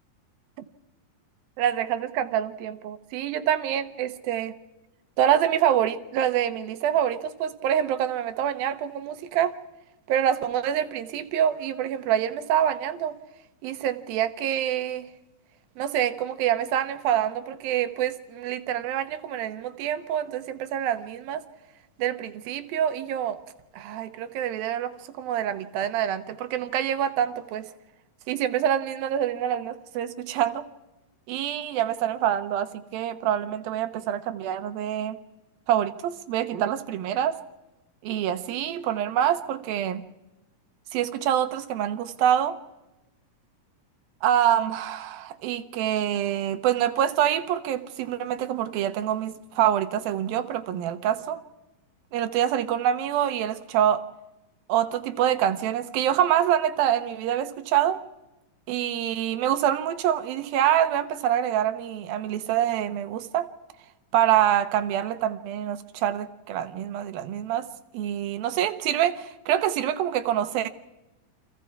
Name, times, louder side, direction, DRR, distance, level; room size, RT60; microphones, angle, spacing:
voice 1, 1.6-4.5 5.2-9.5 10.1-13.2 13.6-15.1 15.8-21.4 22.0-23.4 23.7-27.7 28.3-30.7 31.3-35.2 35.7-37.4 38.0-40.0 40.9-42.6 44.2-51.4 52.1-54.0 54.7-58.0 58.7-63.5 64.1-67.7 67.9-70.7, right 10 dB, 85° right, 10 dB, 3.0 m, -26 dB
30.0 x 26.0 x 4.8 m, 0.99 s
omnidirectional pair, 4.1 m